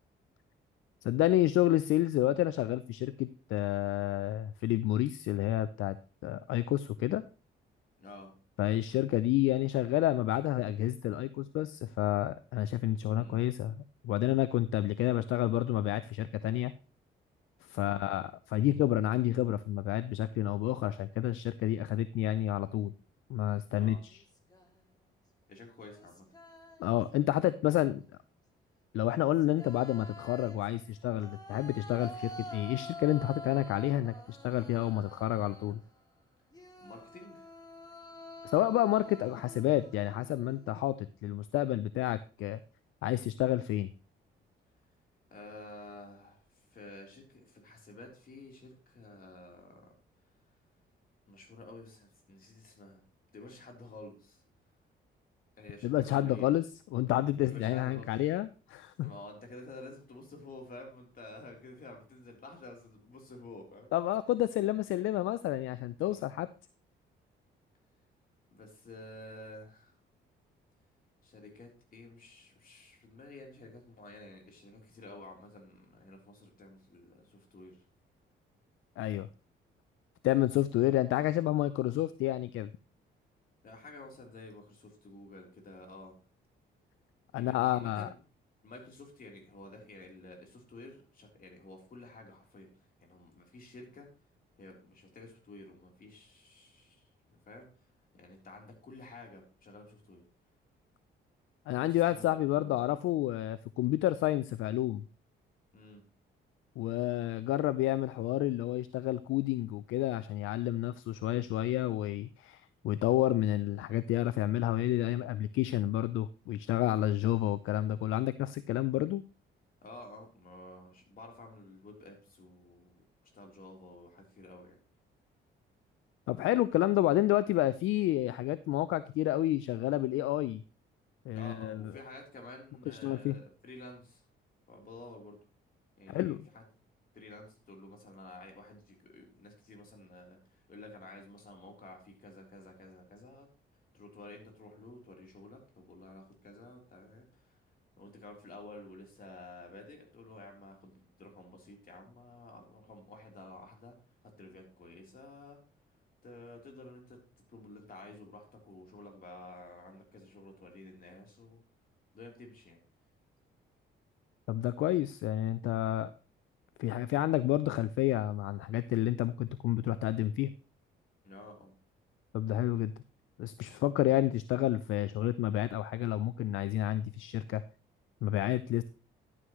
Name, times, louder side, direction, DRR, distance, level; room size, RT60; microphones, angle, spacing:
voice 1, 1.0-6.0 6.2-7.2 8.6-16.7 17.7-22.9 23.3-24.2 26.8-28.0 28.9-35.8 38.4-42.6 43.0-43.9 55.8-56.6 56.9-59.1 63.9-66.5 79.0-79.3 80.2-82.7 87.3-88.1 101.7-105.0 106.8-119.2 126.3-130.6 131.3-131.9 132.9-133.4 136.1-136.5 164.5-166.1 166.8-170.5 172.3-172.9 173.4-177.6 178.2-178.8, left 14 dB, 80° left, 16 dB, 0.5 m, -30 dB
voice 2, 8.0-8.3 13.1-13.4 17.8-18.0 23.7-24.0 25.5-26.3 36.8-37.5 45.3-46.4 46.7-49.9 51.3-53.0 53.3-54.4 55.6-56.5 57.3-58.1 59.0-63.9 66.0-66.3 68.5-69.9 71.2-77.8 83.6-86.2 87.4-88.2 88.6-92.7 93.0-94.1 94.6-97.7 98.1-100.2 101.9-102.8 105.7-106.0 119.8-123.0 123.3-124.8 131.3-134.2 134.7-135.4 136.0-136.6 137.1-140.4 140.7-143.5 143.9-147.6 148.0-154.0 154.2-155.6 156.2-157.2 157.5-161.6 162.1-162.8 171.2-171.7, left 2 dB, 45° left, 1 dB, 3.6 m, -51 dB
sound 1, 24.0-24.9 25.8-27.1 27.5-28.1 29.1-36.0 36.5-40.8, left 2 dB, 20° left, 1.9 m, -48 dB
11.0 x 9.8 x 3.1 m, 0.35 s
cardioid pair, 90°, 20 cm